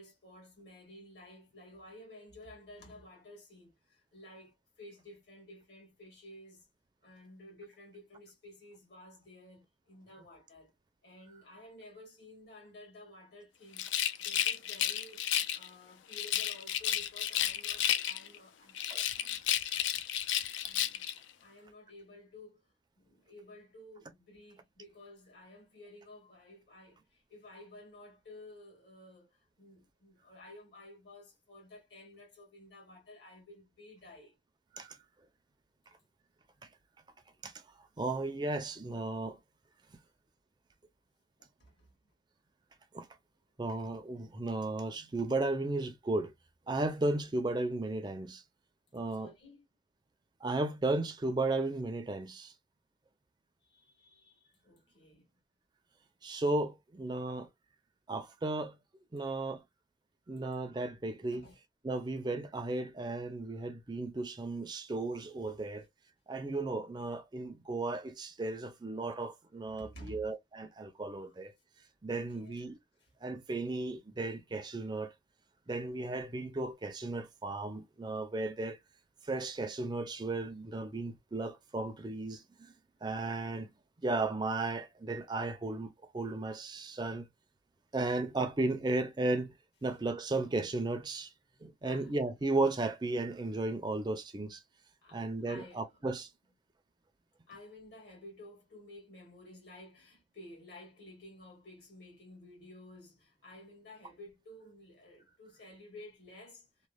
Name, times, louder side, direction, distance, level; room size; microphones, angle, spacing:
voice 1, 0.0-6.7 7.0-10.7 11.0-18.8 19.3-19.4 20.6-21.1 21.4-34.4 41.4-42.1 49.1-49.7 53.6-55.3 61.3-61.6 65.4-65.6 69.7-70.2 71.2-71.3 72.1-72.6 73.0-73.1 91.8-92.1 95.0-96.0 97.5-106.7, left 1 dB, 65° left, 1.5 m, -53 dB
Rattle, 13.7-15.7 16.1-18.4 18.7-21.2, left 11 dB, 90° left, 0.4 m, -32 dB
voice 2, 38.0-39.4 42.9-43.1 43.6-46.3 46.7-48.4 48.9-49.3 50.4-52.5 56.2-57.5 58.1-58.8 59.1-59.6 60.3-61.5 61.8-65.8 66.3-71.5 72.0-72.8 73.2-75.1 75.7-78.8 79.2-82.7 83.0-83.7 84.0-87.3 87.9-89.5 89.8-91.3 91.6-94.6 95.1-96.3, right 2 dB, 25° right, 0.4 m, -35 dB
3.0 x 2.0 x 2.2 m
head